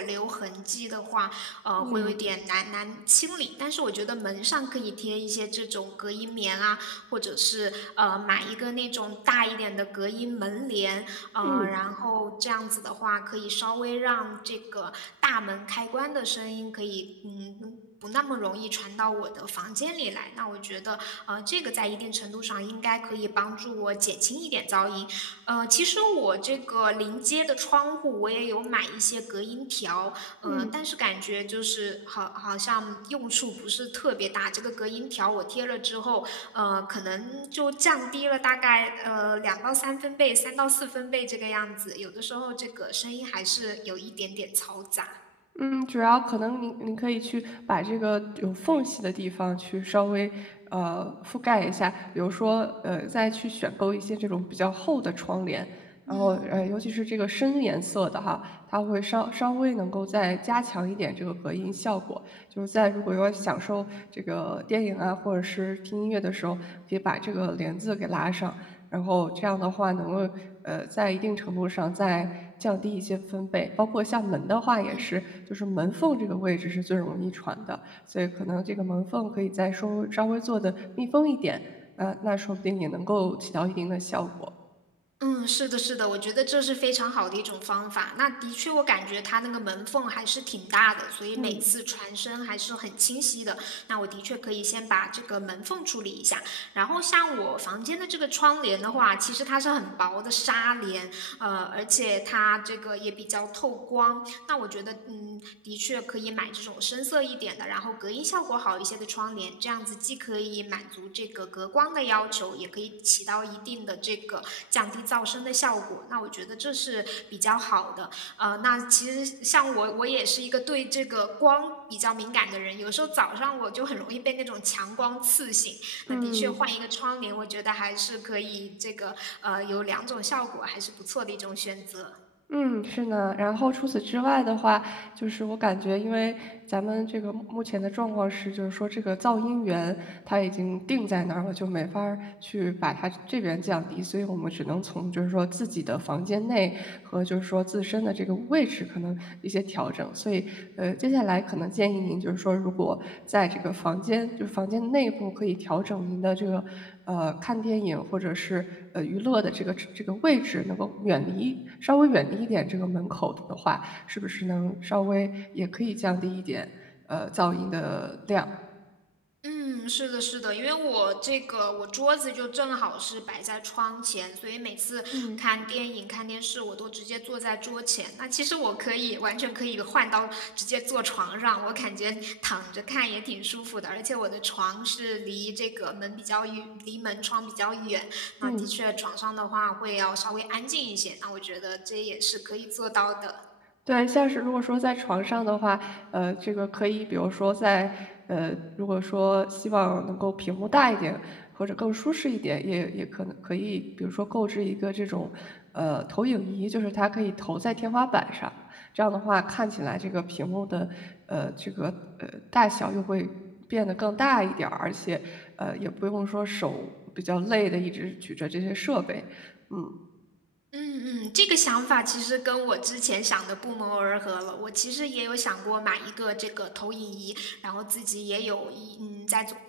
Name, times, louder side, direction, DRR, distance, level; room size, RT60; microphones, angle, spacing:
voice 1, 0.0-45.2 56.1-56.7 74.9-75.1 85.2-132.2 169.4-193.4 220.7-229.5, right 6 dB, 65° right, 7 dB, 1.1 m, -29 dB
voice 2, 1.8-2.2 11.4-11.7 30.4-30.7 45.5-81.6 82.0-84.3 91.4-91.6 126.1-126.6 132.5-166.6 167.1-168.5 175.1-175.4 188.4-188.7 193.9-211.9 212.2-213.3 213.7-216.9 217.2-219.9, equal, 5° right, 5 dB, 1.0 m, -28 dB
26.0 x 16.5 x 7.5 m, 1.1 s
head